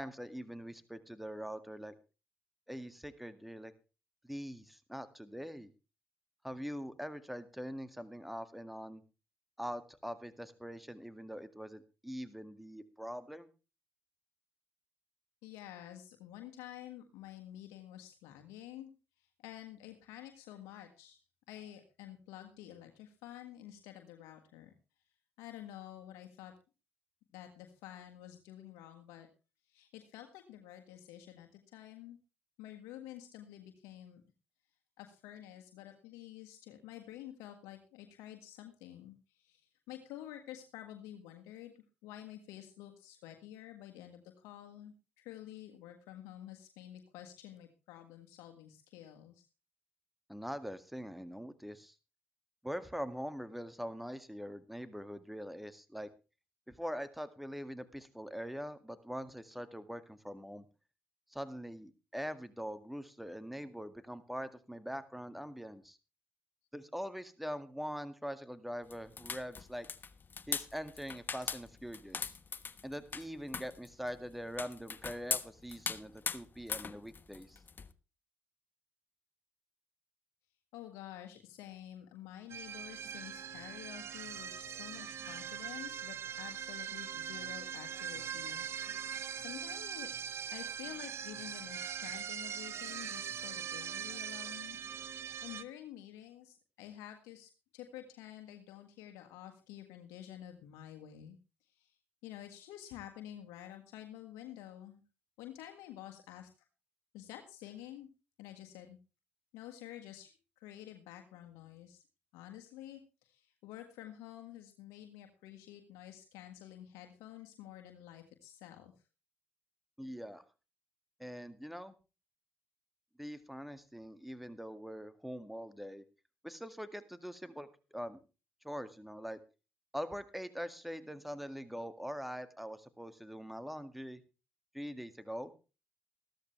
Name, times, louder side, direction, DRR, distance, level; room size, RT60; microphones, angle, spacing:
voice 1, 0.0-1.9 2.7-3.7 4.2-5.7 6.4-9.0 9.6-13.5 50.3-52.0 52.6-56.1 56.7-60.7 61.3-66.0 66.7-69.9 70.5-72.3 72.8-77.6 120.0-120.4 121.2-121.9 123.2-126.0 126.4-128.2 128.6-129.4 129.9-134.2 134.7-135.5, equal, ahead, 12 dB, 2.0 m, -43 dB
voice 2, 15.4-18.9 19.2-21.2 21.5-24.7 25.4-26.5 27.3-29.3 29.7-32.2 32.6-34.2 35.0-41.7 42.0-49.5 80.7-94.8 95.0-101.4 101.6-102.0 102.2-105.0 105.4-106.5 107.1-108.1 108.4-109.0 109.5-112.0 112.3-118.9, left 12 dB, 90° left, 4 dB, 1.6 m, -50 dB
sound 1, 68.9-77.9, left 5 dB, 40° left, 1.2 m, -40 dB
sound 2, 82.5-95.6, right 8 dB, 65° right, 1.1 m, -41 dB
15.0 x 13.5 x 3.2 m, 0.31 s
supercardioid pair, 55°, 5 cm